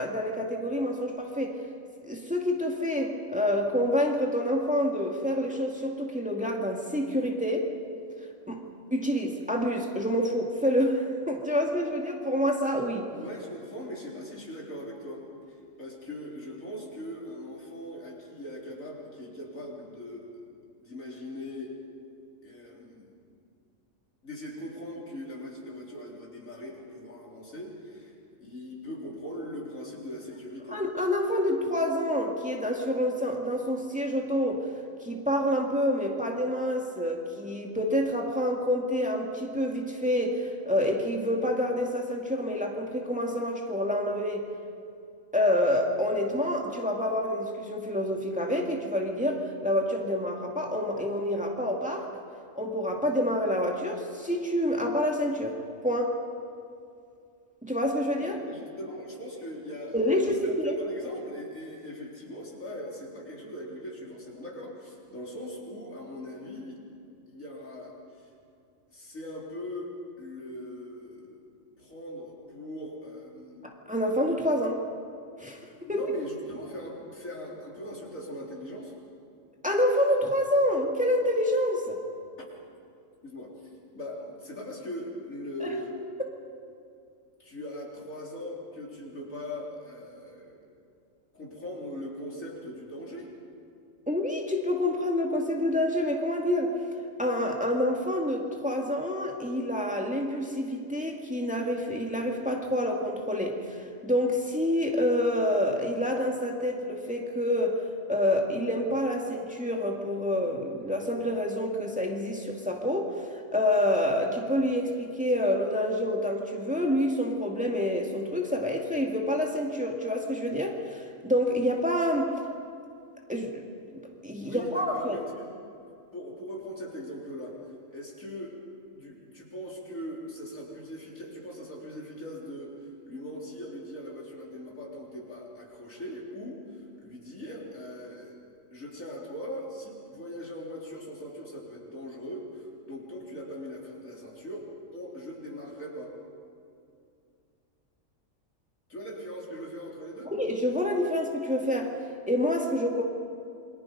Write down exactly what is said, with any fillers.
dans les catégories mensonge parfait. Ce qui te fait euh, convaincre ton enfant de faire les choses, surtout qu'il le garde en sécurité, utilise, abuse, je m'en fous, fais-le. Tu vois ce que je veux dire? Pour moi, ça, oui. Ouais, je comprends, mais je sais pas si je suis d'accord avec toi. Parce que je pense qu'un enfant à qui, est capable, qui est capable d'imaginer, euh, d'essayer de comprendre que la voiture, la voiture elle doit démarrer pour pouvoir avancer, il peut comprendre le principe de la sécurité. Un, un enfant de trois ans qui est dans, sur, dans son siège auto, qui parle un peu mais pas des masses, qui peut-être apprend à compter un petit peu vite fait euh, et qui ne veut pas garder sa ceinture mais il a compris comment ça marche pour l'enlever, euh, honnêtement, tu ne vas pas avoir une discussion philosophique avec et tu vas lui dire la voiture ne démarrera pas on, et on n'ira pas au parc, on ne pourra pas démarrer la voiture si tu n'as pas la ceinture. Point. Tu vois ce que je veux dire? Je pense qu'il y a un bon exemple et, et effectivement, ce n'est pas, pas quelque chose avec lequel je suis forcément d'accord. Dans le sens où, à mon avis, il y a, c'est un peu le prendre pour... Euh, un enfant de trois ans. Non, mais je voudrais faire, faire un, un peu insulte à son intelligence. Un enfant de trois ans? Quelle intelligence? Excuse-moi. Bah, c'est pas parce que le... tu as trois ans que tu ne peux pas euh, comprendre le concept du danger. Oui, tu peux comprendre le concept du danger, mais comment dire, un, un enfant de trois ans, il a l'impulsivité qu'il n'arrive pas trop à le contrôler. Donc si euh, il a dans sa tête le fait qu'il euh, n'aime pas la ceinture pour euh, la simple raison que ça existe sur sa peau, euh, tu peux lui expliquer euh, le danger autant que tu veux. Lui, son problème et son truc, ça va être il ne veut pas la ceinture. Tu vois ce que je veux dire? Donc il n'y a pas... Il n'y a pas en fait. Pour, pour reprendre cet exemple-là, est-ce que tu, tu penses que ça sera plus efficace, tu penses que ça sera plus efficace de lui mentir, lui dire la voiture ne démarre pas tant que tu n'es pas accroché, ou lui dire euh, je tiens à toi, si voyager en voiture sans ceinture ça peut être dangereux, donc tant que tu n'as pas mis la, la ceinture, on, je ne démarrerai pas. Tu vois la différence que je veux faire entre les deux? Oui, je vois la différence que tu veux faire. Et moi, ce que je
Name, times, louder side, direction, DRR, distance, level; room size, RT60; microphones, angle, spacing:
voice 1, 0.0-1.6 2.1-7.7 8.5-8.6 8.9-13.1 30.7-34.6 35.0-44.5 45.3-52.1 52.6-55.6 55.8-56.1 57.6-58.4 59.9-60.8 73.6-74.8 75.4-75.6 75.9-76.0 79.6-82.0 94.1-96.7 97.2-107.8 108.1-113.1 113.5-122.3 123.3-123.5 123.9-125.2 150.3-151.9 152.3-153.0, left 1 dB, 5° right, 0 dB, 2.1 m, -27 dB
voice 2, 13.1-20.4 20.8-21.7 22.4-23.2 24.2-30.8 58.2-66.8 67.3-68.3 68.9-69.9 70.2-71.5 71.8-73.7 75.8-78.9 82.4-82.5 83.2-83.5 83.9-86.0 87.4-90.6 91.3-93.3 124.4-125.5 126.1-128.5 128.9-138.4 138.7-144.7 144.9-146.2 148.9-150.3, equal, 85° left, -3 dB, 4.4 m, -40 dB
28.5 x 23.5 x 5.3 m, 2.5 s
omnidirectional pair, 1.4 m